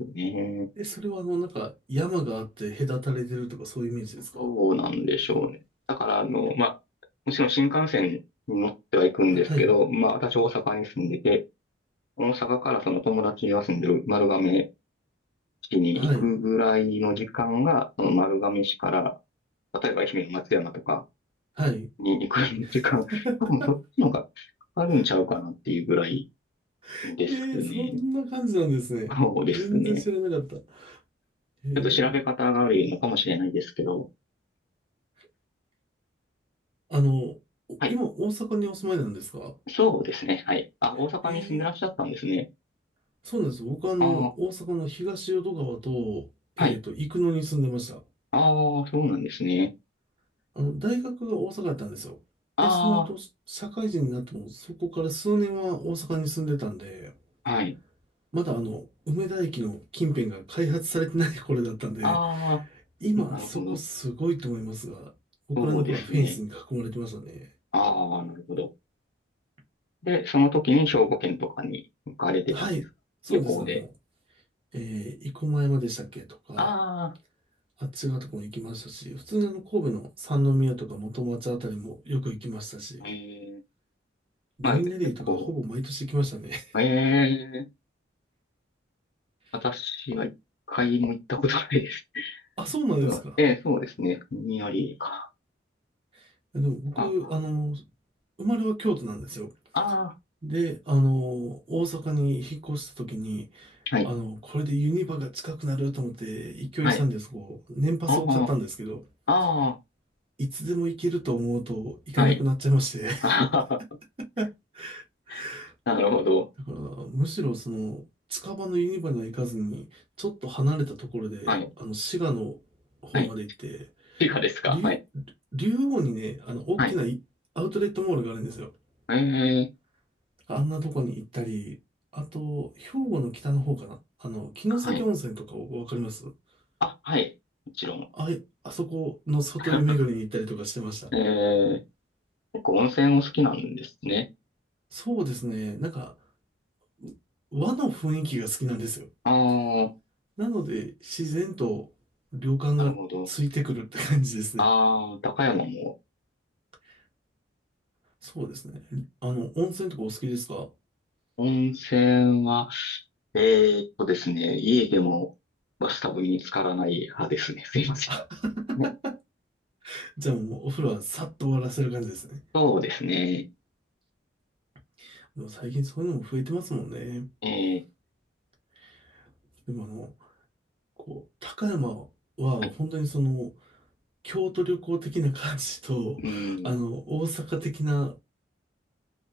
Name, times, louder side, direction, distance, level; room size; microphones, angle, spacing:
voice 1, 0.0-0.7 4.4-5.6 5.9-6.8 7.3-8.2 8.5-11.4 12.2-14.7 15.7-19.1 19.8-21.0 22.0-23.6 24.0-24.5 24.8-26.2 27.0-27.9 29.1-30.0 31.8-34.0 37.8-37.9 39.7-42.4 44.0-44.3 46.6-46.8 48.3-49.7 52.6-53.1 57.4-57.7 62.0-62.6 63.3-63.8 65.6-66.3 67.7-68.7 70.0-71.8 72.1-72.7 73.3-73.8 76.6-77.1 83.0-83.6 84.6-84.8 85.3-85.4 86.7-87.7 89.6-90.3 90.7-92.4 93.0-95.3 97.0-97.1 99.7-100.1 103.9-104.1 106.8-107.0 108.1-108.5 109.3-109.8 112.2-112.4 113.2-113.8 115.3-115.5 115.9-116.5 121.5-121.7 123.1-123.3 124.2-125.0 126.8-126.9 129.1-129.7 134.8-135.0 136.8-137.3 137.8-138.0 139.6-139.8 141.1-141.8 142.5-144.3 149.2-149.9 152.8-153.3 154.6-155.9 161.4-163.0 163.3-165.3 165.8-168.1 168.8-168.9 172.5-173.5 177.4-177.8 182.6-182.7 186.2-186.8, left 3 dB, 55° left, 0.5 m, -25 dB
voice 2, 0.8-4.5 9.3-9.7 15.9-16.3 21.6-21.9 22.6-22.8 23.1-23.7 24.9-25.0 26.8-29.2 29.5-31.0 31.6-32.1 36.9-37.4 37.9-39.5 41.3-41.6 43.2-46.3 46.6-48.0 50.6-52.2 52.6-57.1 58.3-62.6 63.0-65.1 65.5-67.5 72.5-72.8 73.2-73.9 74.7-76.7 77.8-83.0 84.6-86.6 92.6-93.4 96.5-97.8 98.4-99.5 100.4-103.8 104.0-109.1 110.4-113.3 114.4-115.7 116.7-122.6 123.0-124.2 124.7-125.2 125.5-127.2 127.6-128.7 130.5-131.8 132.1-136.3 138.1-141.1 144.9-146.1 147.0-147.1 147.5-149.1 150.4-151.9 152.3-153.0 153.3-154.7 158.2-160.7 168.1-169.2 169.8-172.4 175.0-177.3 178.8-179.2 179.7-180.1 181.1-182.1 182.4-183.5 184.2-188.2, right 1 dB, 30° right, 0.7 m, -29 dB
2.4 x 2.2 x 2.4 m
head